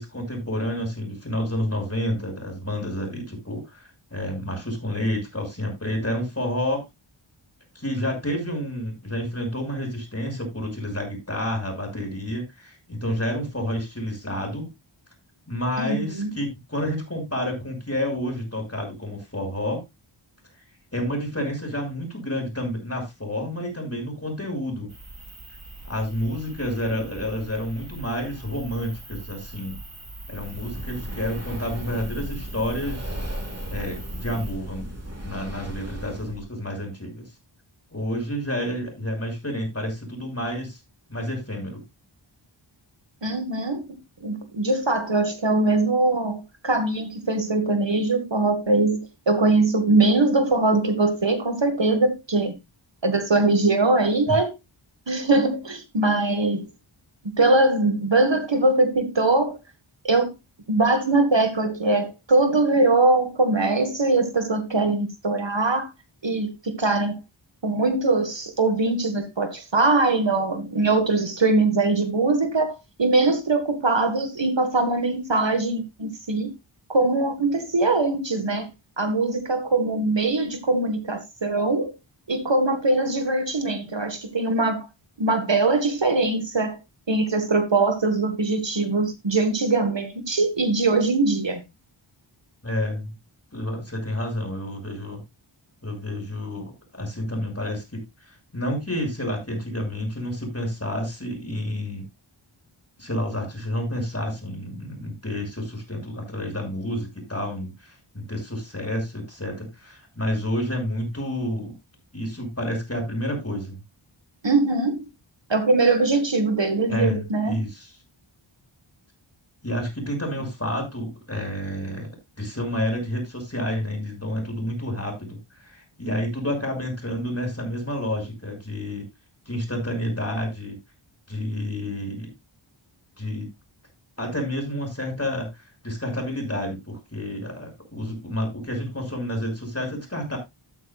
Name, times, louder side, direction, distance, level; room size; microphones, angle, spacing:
voice 1, 0.0-6.8 7.7-14.7 15.5-19.8 20.9-24.9 25.8-29.8 30.3-33.1 33.7-34.9 35.2-37.2 37.9-40.8 41.1-41.8 54.3-54.4 92.6-93.1 93.5-95.2 95.8-102.0 103.0-111.7 112.1-113.8 116.9-117.9 119.6-125.4 125.6-129.0 129.5-130.8 131.3-132.3 133.2-133.5 134.2-135.5 135.8-140.4, left 1 dB, 30° left, 6.1 m, -29 dB
voice 2, 15.8-16.3 43.2-44.0 44.2-52.6 53.0-54.5 55.1-56.7 57.4-59.6 60.0-60.3 60.7-65.9 66.2-67.2 67.6-76.5 76.9-78.7 79.0-81.9 82.3-84.9 85.2-86.8 87.1-91.6 114.4-115.1 115.5-117.6, right 2 dB, 60° right, 1.8 m, -22 dB
sound 1, 24.9-34.5, right 2 dB, 80° right, 6.8 m, -42 dB
Breathing, 30.3-36.4, equal, 30° right, 3.2 m, -35 dB
13.5 x 9.1 x 2.4 m
wide cardioid pair, 45°, 50 cm